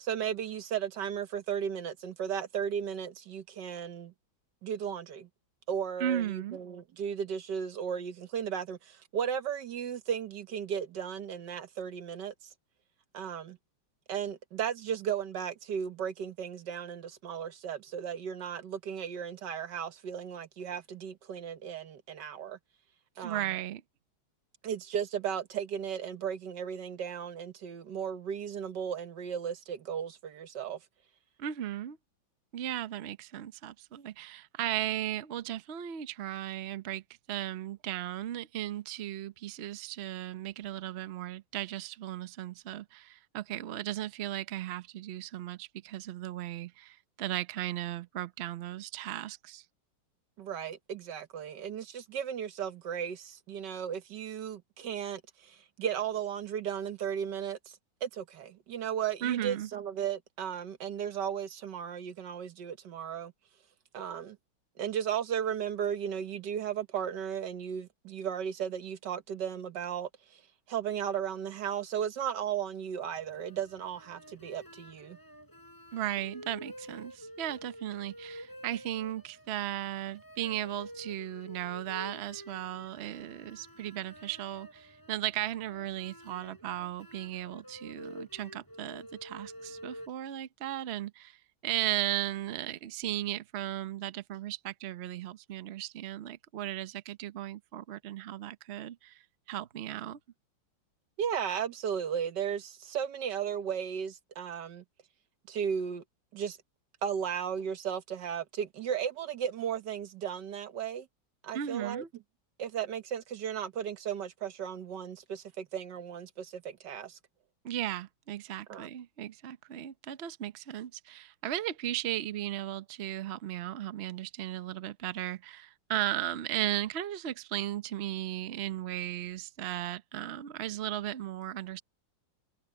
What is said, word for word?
So maybe you set a timer for thirty minutes, and for that thirty minutes, you can do the laundry, or mm. you can do the dishes, or you can clean the bathroom. Whatever you think you can get done in that thirty minutes. Um, and that's just going back to breaking things down into smaller steps so that you're not looking at your entire house feeling like you have to deep clean it in an hour. Um, right. It's just about taking it and breaking everything down into more reasonable and realistic goals for yourself. Mm-hmm. Yeah, that makes sense. Absolutely. I will definitely try and break them down into pieces to make it a little bit more digestible in a sense of, okay, well, it doesn't feel like I have to do so much because of the way that I kind of broke down those tasks. Right, exactly. And it's just giving yourself grace. You know, if you can't get all the laundry done in thirty minutes, it's okay. You know what? You did Mm-hmm. some of it, um, and there's always tomorrow. You can always do it tomorrow. Um, and just also remember, you know, you do have a partner, and you've you've already said that you've talked to them about helping out around the house. So it's not all on you either. It doesn't all have to be up to you. Right, that makes sense. Yeah, definitely. I think that being able to know that as well is pretty beneficial. And like I had never really thought about being able to chunk up the the tasks before like that, and and uh, seeing it from that different perspective really helps me understand like what it is I could do going forward and how that could help me out. Yeah, absolutely. There's so many other ways um, to just allow yourself to have to, you're able to get more things done that way, I feel like, Mhm. if that makes sense, because you're not putting so much pressure on one specific thing or one specific task. Yeah, Uh, exactly. Exactly. That does make sense. I really appreciate you being able to help me out, help me understand it a little bit better. Um, and kind of just explain to me in ways that um, is a little bit more understandable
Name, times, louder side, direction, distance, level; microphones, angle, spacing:
voice 1, 0.0-4.1 4.6-5.3 5.7-12.5 13.1-13.6 14.1-22.6 23.2-23.4 24.6-30.8 50.4-63.3 63.9-64.4 64.8-70.4 70.7-75.2 101.2-104.8 105.5-106.0 106.3-106.6 107.0-111.1 111.4-112.0 112.6-117.2 118.7-118.9, right 8 dB, 60° right, 1.7 m, -35 dB
voice 2, 6.0-6.6 23.2-23.8 31.4-32.0 32.5-37.0 37.3-49.6 59.2-59.7 75.9-99.2 99.5-100.2 111.5-112.1 117.6-131.8, right 13 dB, 80° right, 0.5 m, -36 dB
sound 1, 73.1-90.1, equal, 10° left, 5.6 m, -49 dB
omnidirectional pair, 2.2 m